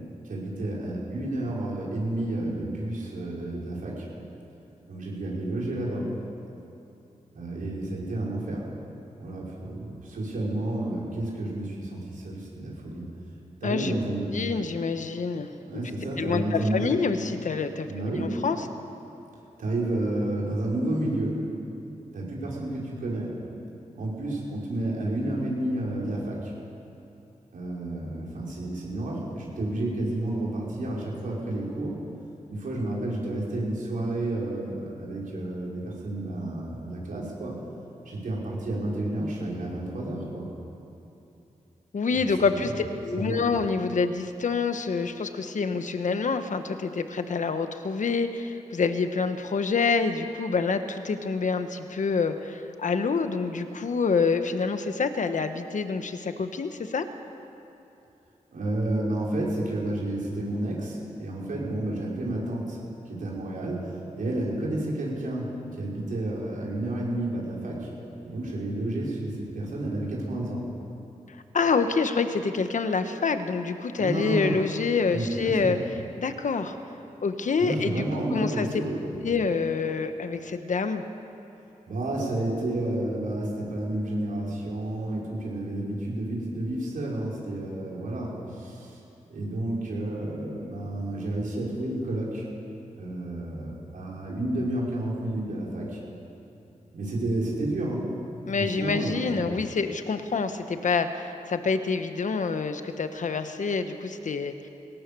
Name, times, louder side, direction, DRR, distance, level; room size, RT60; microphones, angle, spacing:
voice 1, 0.2-4.1 4.9-6.1 7.3-8.6 9.2-13.1 13.6-14.3 15.6-17.0 17.9-18.4 19.6-21.4 22.1-23.4 24.0-26.5 27.5-32.0 32.5-37.6 38.1-40.5 42.1-42.6 43.1-43.4 58.5-62.8 63.1-67.9 68.2-70.6 74.0-74.5 75.1-75.8 77.6-79.1 81.9-89.0 89.3-92.5 93.0-96.0 96.9-98.1 98.5-99.5, right 1 dB, 85° right, -4 dB, 5.4 m, -31 dB
voice 2, 13.6-13.9 14.3-15.8 16.2-18.6 41.9-42.7 43.0-57.0 71.5-75.8 76.2-76.7 77.2-78.1 78.3-78.7 79.2-81.0 98.5-104.7, left 4 dB, 70° left, 8 dB, 1.2 m, -27 dB
21.0 x 18.5 x 6.9 m, 2.8 s
cardioid pair, 50°, 13 cm